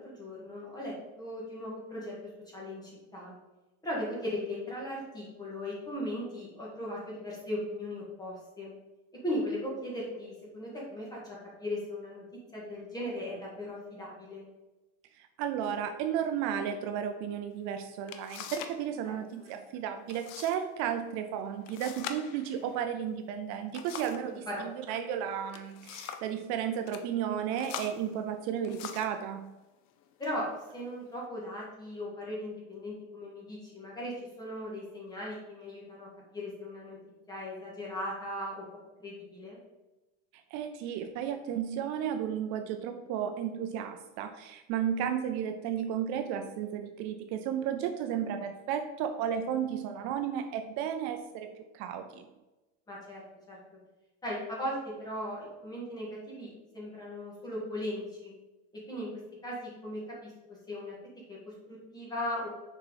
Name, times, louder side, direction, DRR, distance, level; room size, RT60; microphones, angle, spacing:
voice 1, 0.0-2.1 2.5-3.3 3.8-8.7 9.2-11.2 11.6-12.2 12.5-14.5 19.0-19.2 24.5-24.7 30.2-30.5 30.7-37.0 37.3-38.7 39.0-39.6 52.9-53.6 54.2-58.3 58.9-59.1 59.4-60.3 60.7-60.9 61.3-62.5, left 1 dB, 10° left, -5 dB, 1.9 m, -38 dB
voice 2, 15.1-29.5 40.5-52.3, right 9 dB, 55° right, 7 dB, 0.5 m, -33 dB
sound 1, 17.6-17.7 18.1-18.8 19.1-19.6 20.1-20.6 20.9-21.0 21.7-24.3 25.3-26.3 26.8-27.0 27.6-29.2 30.0-30.1 30.7-31.2, left 8 dB, 90° left, 0.8 m, -43 dB
6.5 x 4.6 x 4.1 m, 1.1 s
cardioid pair, 170°, 34 cm